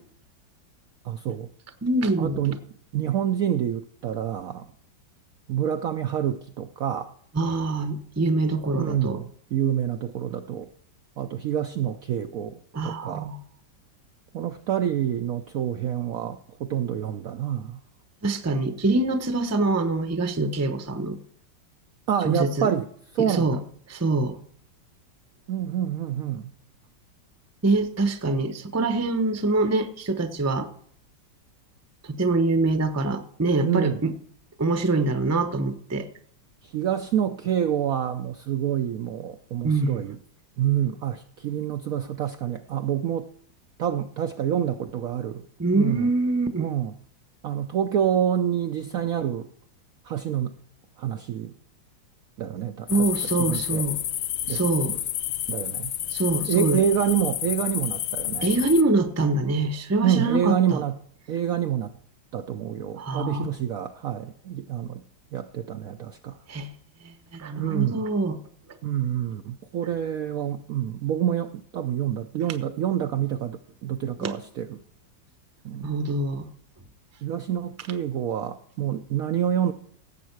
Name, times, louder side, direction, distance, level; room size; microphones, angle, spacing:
voice 1, 1.0-1.5 2.2-2.7 2.9-4.7 5.5-7.1 8.7-10.7 11.2-13.3 14.3-17.8 22.1-22.9 23.1-23.6 25.5-26.5 33.6-34.1 36.6-40.2 40.6-43.3 43.8-45.4 45.7-46.1 46.6-46.9 47.4-49.5 50.0-50.5 51.0-51.5 52.4-53.1 53.4-53.9 54.5-54.6 54.9-55.0 55.5-55.9 56.5-58.5 60.0-61.0 61.3-61.9 62.3-65.0 65.3-66.4 67.6-68.1 68.8-74.8 75.6-76.0 77.2-79.7, right 10 dB, 70° right, 0.8 m, -27 dB
voice 2, 1.8-2.4 7.3-9.2 12.7-13.4 18.2-21.2 22.2-22.7 23.3-23.6 23.9-24.4 27.6-30.7 32.1-34.1 34.6-36.1 39.6-40.0 45.6-46.7 52.9-54.0 54.5-54.9 56.1-56.8 58.4-60.8 63.0-63.4 66.5-66.7 67.3-68.4 74.2-74.4 75.8-76.5, right 2 dB, 15° right, 0.6 m, -24 dB
sound 1, 52.9-58.8, left 12 dB, 70° left, 1.1 m, -30 dB
17.0 x 7.5 x 4.6 m
omnidirectional pair, 2.0 m